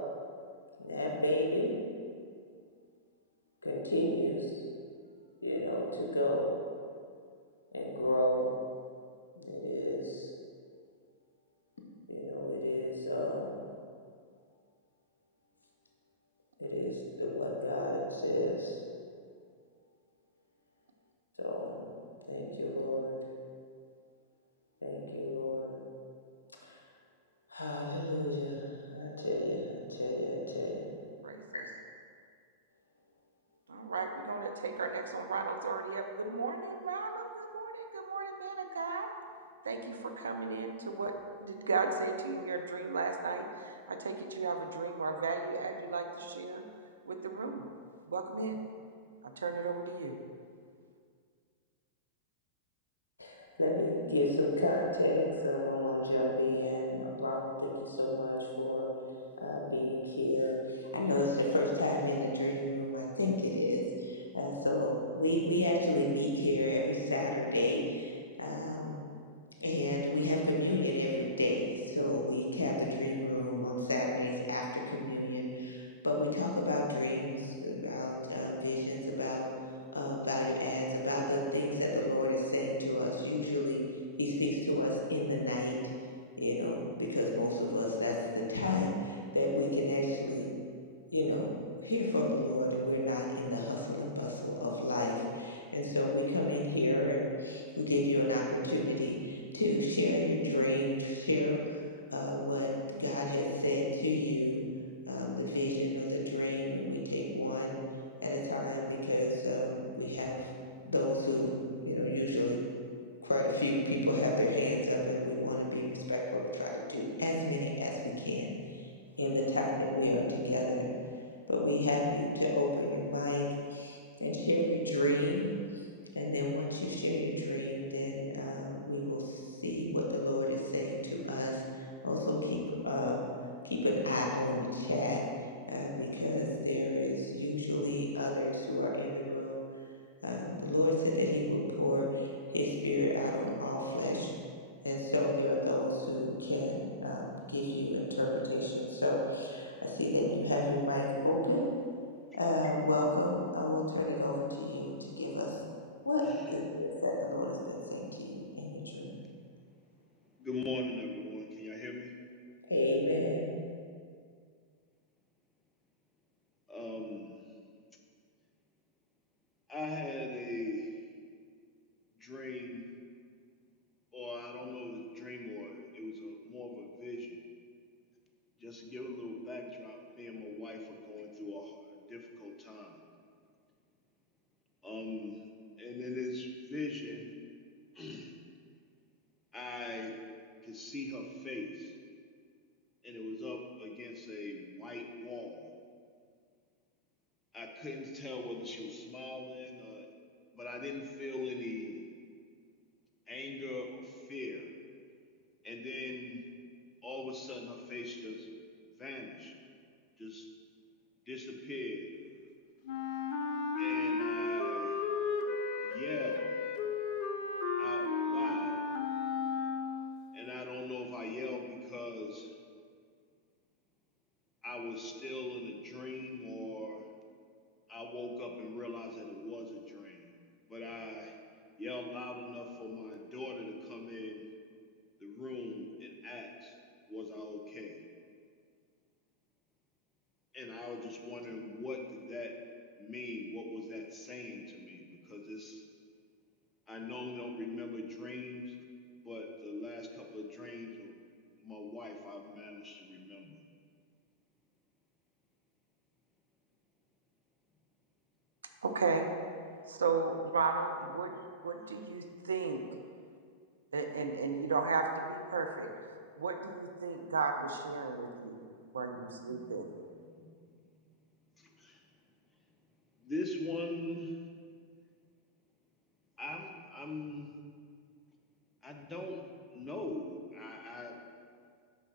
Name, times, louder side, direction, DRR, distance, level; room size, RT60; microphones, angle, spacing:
voice 1, 0.8-1.7 3.6-4.6 5.4-6.5 7.7-8.5 9.4-10.3 12.1-13.6 16.6-18.8 21.4-21.8 22.3-23.2 24.8-25.8 26.6-26.8 27.5-30.9 31.5-31.7 53.2-58.9 59.4-69.0 69.6-79.5 79.9-83.8 84.2-85.7 86.4-90.5 91.1-91.5 91.8-101.8 102.1-104.6 105.1-107.8 108.2-110.5 110.8-112.6 113.2-118.9 119.2-120.9 121.5-123.4 123.7-125.9 126.1-133.3 133.6-135.2 135.7-139.6 140.2-144.3 144.8-151.6 152.3-155.6 156.0-159.2 162.7-163.5, left 1 dB, 75° left, 1 dB, 0.8 m, -32 dB
voice 2, 31.2-31.7 33.7-39.1 39.6-41.1 41.4-46.6 47.0-47.7 48.1-48.6 49.2-50.2 258.8-259.3 259.9-261.3 261.6-262.8 263.9-268.6 268.9-269.9, right 4 dB, 70° right, 6 dB, 0.5 m, -35 dB
voice 3, 156.2-156.6 160.4-162.1 166.7-167.4 169.7-171.1 172.2-172.9 174.1-177.4 178.6-183.0 184.8-185.5 185.8-187.3 187.9-188.3 189.5-190.2 190.6-192.0 193.0-195.7 197.5-200.1 200.5-202.0 203.3-204.7 205.6-206.5 207.0-208.5 209.0-209.5 210.2-210.5 211.3-212.1 213.8-215.0 215.8-216.5 217.8-218.9 220.3-222.6 224.6-227.1 227.9-230.3 230.7-231.3 231.8-234.4 235.2-236.8 237.1-238.0 240.5-242.5 243.0-245.8 246.9-248.8 249.2-251.2 251.6-253.6 269.5-269.7 270.2-270.5 271.6-272.0 273.2-274.4 276.4-277.5 278.8-281.2, left 2 dB, 15° left, 1 dB, 0.8 m, -42 dB
Wind instrument woodwind instrument, 212.8-220.2, left 4 dB, 45° left, 0.5 m, -34 dB
5.5 x 5.5 x 4.3 m, 2.1 s
figure-of-eight pair, 90°, 0 cm